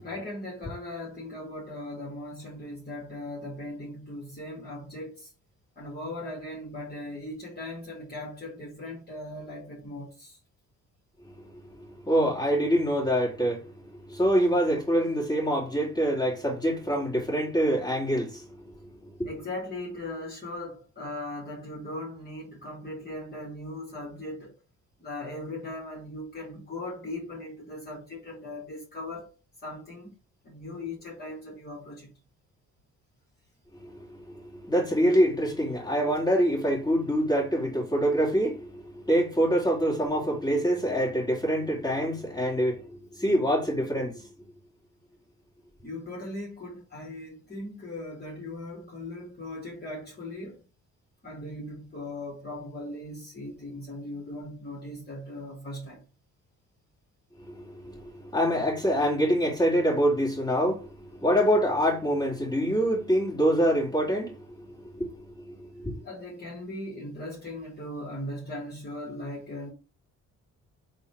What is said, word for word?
Right, and the color uh, think about uh, the monster too is that uh, the painting to same objects and over again, but uh, each times and capture different uh, light with modes. Oh, I didn't know that. Uh, So he was exploring the same object, uh, like subject from different uh, angles. Exactly, it uh, shows uh, that you don't need completely and a new subject the every time, and you can go deep and into the subject and uh, discover something new each time and you approach it. That's really interesting. I wonder if I could do that with photography. Take photos of the, some of the places at different times and uh, see what's the difference. You totally could. I think uh, that you have color project actually, and you uh, probably see things and you don't notice that uh, first time. I'm ex- I'm getting excited about this now. What about art movements? Do you think those are important? And they can be interesting to understand. Sure, like. Uh,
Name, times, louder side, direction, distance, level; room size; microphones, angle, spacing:
voice 1, 0.0-5.3 5.8-10.4 19.2-24.5 25.0-29.3 29.6-30.1 30.4-32.1 45.8-50.6 51.2-56.0 66.0-69.7, left 1 dB, 30° left, 2.0 m, -38 dB
voice 2, 12.0-18.5 19.0-19.3 33.8-44.3 57.4-66.0, equal, 15° left, 2.4 m, -26 dB
3.9 x 2.9 x 4.5 m
cardioid pair, 90°, 30 cm